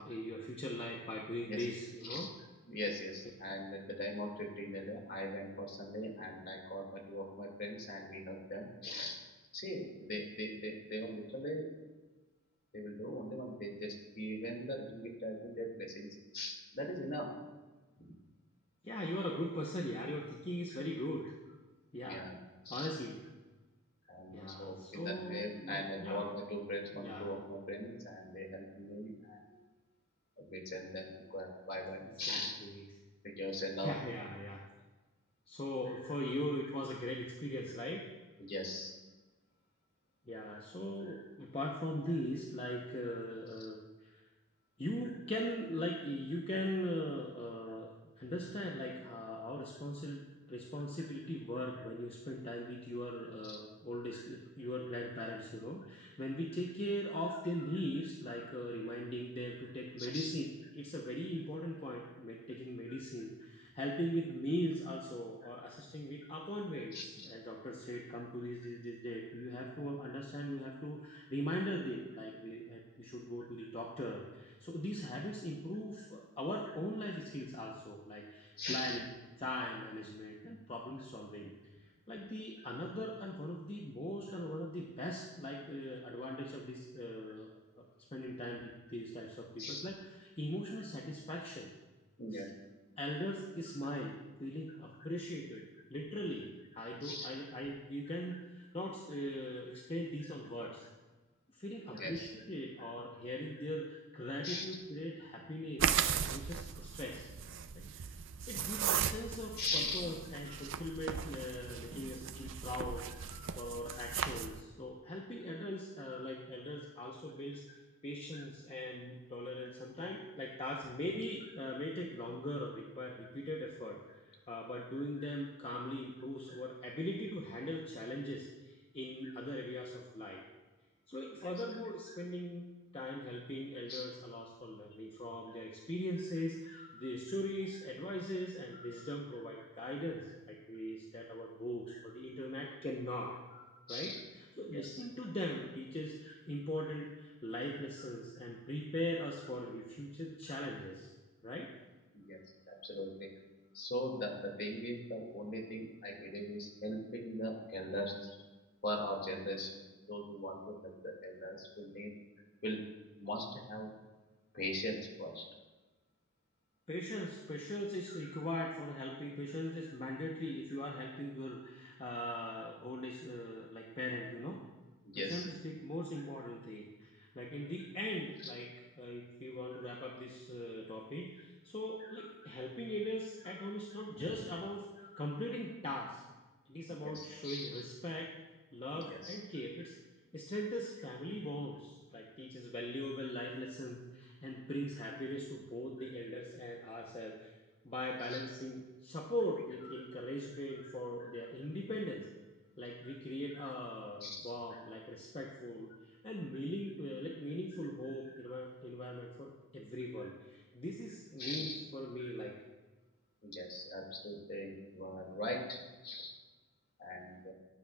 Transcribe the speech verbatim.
your future life by doing Yes, this, you know. yes, yes. And at the time of trip to Himalaya, I went for Sunday and I called my two of my friends and we hugged them. See, they, they, they, they were literally, they will do only one, they just given the return gift as well, their blessings. That is enough. Yeah, you are a good person. Yeah, your thinking is very good. Yeah, Yeah. honestly. And Yeah. so in that way, So and I yeah, called my two friends, one, two yeah. of my friends, and they helped me and we tell them to go bye bye Exactly. because enough. Yeah, yeah, yeah. So for you, it was a great experience, right? Yes. Yeah. So apart from this, like uh, uh, you can like you can uh, uh, understand like how, how responsible responsibility work when you spend time with your uh, old age, your grandparents, you know, when we take care of their needs, like uh, reminding them to take medicine. It's a very important point, med- taking medicine, helping with meals also, or assisting with appointments. As doctor said, come to this this this date, you have to understand, you have to reminder them like we uh, we should go to the doctor. So these habits improve our own life skills also, like planning, time management, and problem solving. Like the another and one of the most and one of the best like uh, advantage of this uh, uh, spending time with these types of people, like emotional satisfaction. Yes. Elders smile, feeling appreciated. Literally, I do. I. I. You can not uh, explain these on words. Feeling Yes. appreciated or hearing their gratitude create happiness and reduces stress. Right? It gives a sense of purpose and fulfillment, uh, making us feel proud for our actions. So helping adults, uh, like elders, also builds patience and tolerance. Sometimes, like tasks, maybe uh, may take longer or require repeated effort, uh, but doing them calmly improves our ability to handle challenges in other areas of life. So, Yes. furthermore, spending time helping elders allows for learning from their experiences, their stories, advices, and wisdom provide guidance like ways that our books or the internet cannot. Right? So, Yes. listening to them teaches important life lessons and prepare us for the future challenges. Right? Yes. Absolutely. So the the thing is, the only thing I believe is helping the elders for our generation. Those who want to help the elders will need will must have patience first. Patience, patience is required for helping. Patience is mandatory if you are helping your uh, old age uh, like parent. You know, patience Yes. is the most important thing. Like in the end, like uh, if we want to wrap up this uh, topic, so like helping others at home is not just about completing tasks. It is about Yes. showing respect, love, Yes. and care. It's it strengthens family bonds, like teaches valuable life lessons and brings happiness to both the elders and ourselves by balancing support with encouragement for their independence. Like we create a warm, like respectful and meaning, uh, like meaningful home envi- environment for everyone. This is means for me, like Yes. Absolutely. You are right. And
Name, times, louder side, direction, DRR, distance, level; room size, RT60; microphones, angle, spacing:
voice 1, 0.0-2.3 18.8-21.3 21.9-22.2 22.7-23.2 24.3-26.2 27.0-27.3 32.0-32.8 33.8-34.6 35.5-38.0 40.3-43.8 44.0-44.2 44.8-47.9 48.2-79.1 79.4-81.5 82.1-87.5 87.8-87.9 88.1-91.7 92.3-92.4 93.0-95.6 95.9-100.8 101.5-107.3 107.7-108.2 108.5-113.1 113.5-117.6 118.0-130.4 131.1-143.4 143.9-151.1 151.4-151.7 166.9-174.6 175.1-178.7 179.0-184.9 185.2-186.2 186.7-188.3 188.7-190.0 190.3-197.6 197.8-202.3 202.8-212.5, equal, 25° left, -1 dB, 0.9 m, -41 dB
voice 2, 2.7-9.2 9.5-11.7 12.7-16.1 16.3-17.3 18.0-18.1 20.7-20.8 22.0-22.4 22.6-22.9 24.1-29.4 30.4-32.5 33.2-33.9 36.0-36.1 38.4-38.9 40.5-40.6 41.0-41.2 42.6-42.8 43.0-43.2 53.4-53.6 54.1-54.2 58.3-58.5 60.0-60.3 62.9-63.0 66.9-67.1 68.2-68.3 70.0-70.1 71.1-71.2 77.0-77.2 78.6-79.0 82.6-82.7 89.6-89.8 90.6-90.7 92.2-92.5 97.0-97.3 98.3-98.4 101.9-102.3 102.8-102.9 104.4-104.6 109.6-110.0 110.5-110.6 111.9-112.1 113.3-113.5 113.9-114.0 116.1-116.3 118.3-118.4 124.7-124.8 125.2-125.3 129.2-129.3 131.4-131.5 133.9-134.1 136.7-137.1 138.7-139.1 141.9-142.0 143.5-144.2 144.6-145.1 146.3-146.4 147.7-148.1 152.1-152.4 152.7-153.3 153.7-158.3 158.8-159.7 160.1-162.1 162.6-162.8 163.2-163.9 164.5-165.4 168.1-168.4 175.0-175.5 179.7-179.9 182.0-182.3 183.6-183.7 184.2-184.4 185.1-185.3 187.0-187.8 189.0-189.4 196.0-196.1 198.3-198.5 200.8-200.9 201.2-201.4 203.1-203.2 204.2-204.5 208.2-208.4 210.2-210.3 211.4-211.8 212.2-212.5 213.4-216.3 217.0-217.5, left 1 dB, 45° left, 1 dB, 2.2 m, -41 dB
sound 1, 105.8-114.6, right 8 dB, 55° right, 0.4 m, -37 dB
18.0 x 10.0 x 2.4 m, 1.2 s
head